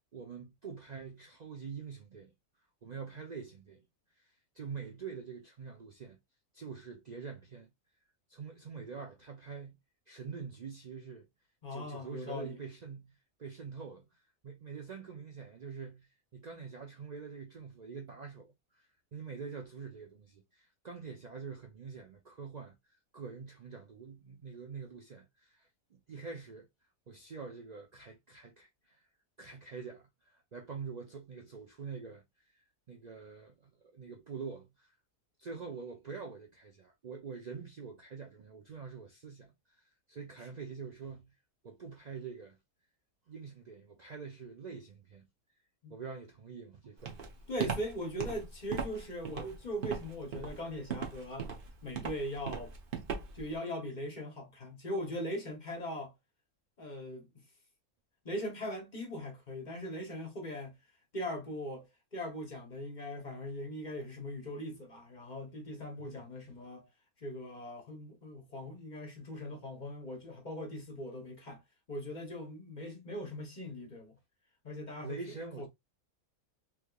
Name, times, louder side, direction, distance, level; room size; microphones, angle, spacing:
voice 1, 0.1-2.3 2.8-3.8 4.2-6.2 6.5-7.7 8.3-9.8 10.1-11.3 11.7-14.2 14.4-26.7 27.1-29.1 29.4-34.9 35.4-41.4 41.6-42.6 43.3-45.2 45.9-47.4 66.0-66.2 75.0-75.7, right 5 dB, 80° right, 0.3 m, -45 dB
voice 2, 11.6-12.6 45.8-46.0 47.5-51.5 51.8-52.7 53.3-56.1 56.8-57.4 58.2-60.8 61.1-66.9 67.2-71.6 71.9-74.2 74.6-75.2 75.6-75.7, equal, 35° left, 1.0 m, -40 dB
Walk footsteps, 47.1-53.5, right 6 dB, 45° right, 0.8 m, -38 dB
3.4 x 3.2 x 2.3 m
omnidirectional pair, 1.5 m